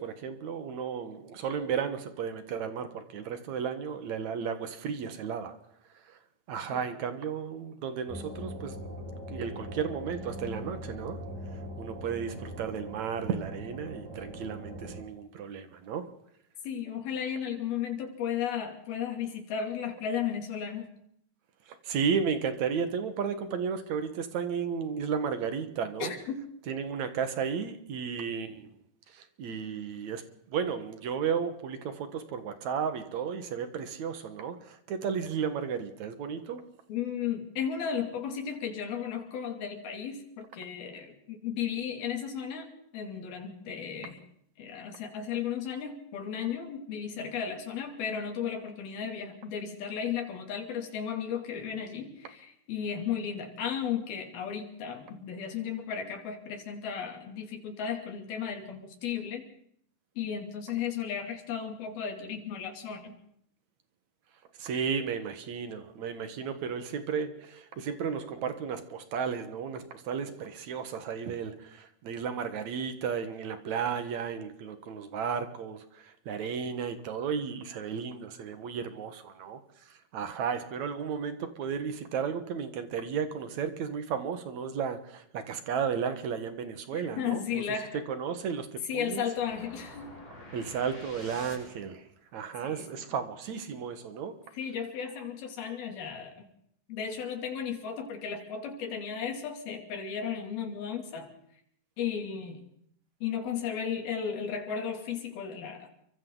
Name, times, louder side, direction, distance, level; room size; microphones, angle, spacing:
voice 1, 0.0-5.6 6.1-6.2 6.5-8.8 9.3-11.2 11.8-16.1 21.8-26.1 26.7-28.7 29.1-36.7 64.6-79.6 79.9-87.6 88.1-89.2 90.5-94.3, right 6 dB, 55° right, 2.5 m, -34 dB
sound 1, 8.1-15.0, equal, 30° right, 2.2 m, -41 dB
voice 2, 16.6-20.9 26.0-26.4 36.9-44.2 44.6-59.4 60.2-63.1 87.2-88.0 88.9-90.1 92.6-92.9 94.5-96.5 96.9-101.3 102.0-102.6 103.2-105.9, left 7 dB, 80° left, 4.7 m, -34 dB
sound 2, 89.4-92.0, left 1 dB, 25° left, 7.6 m, -47 dB
28.5 x 24.5 x 4.0 m
omnidirectional pair, 4.3 m